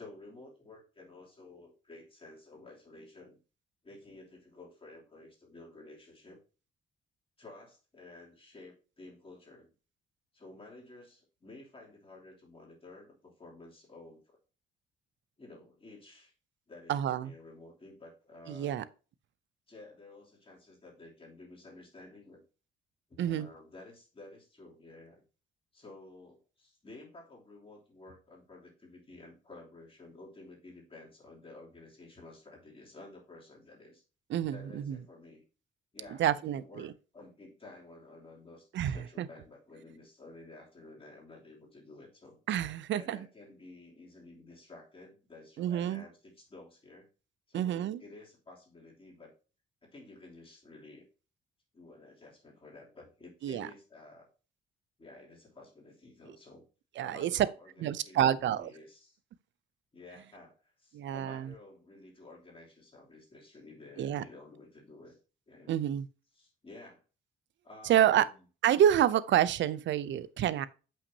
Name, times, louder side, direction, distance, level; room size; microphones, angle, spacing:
voice 1, 0.0-3.4 3.8-6.4 7.4-9.7 10.3-14.4 15.4-16.3 16.7-18.9 19.7-22.4 23.1-25.2 25.7-34.0 34.5-35.4 35.9-42.4 42.9-47.1 47.5-49.3 49.8-51.1 51.7-54.3 55.0-56.6 57.0-59.2 59.9-65.2 65.5-65.9 66.3-67.0 67.6-68.4, left 2 dB, 25° left, 3.1 m, -52 dB
voice 2, 16.9-17.3 18.5-18.8 23.2-23.5 34.3-35.0 36.2-36.9 38.7-39.3 42.5-43.2 45.6-46.0 47.5-48.0 53.4-53.7 57.0-57.5 57.8-58.7 60.9-61.5 64.0-64.2 65.7-66.1 67.8-68.3 68.6-70.7, right 10 dB, 70° right, 0.6 m, -28 dB
8.3 x 5.7 x 2.8 m
cardioid pair, 90°, 20 cm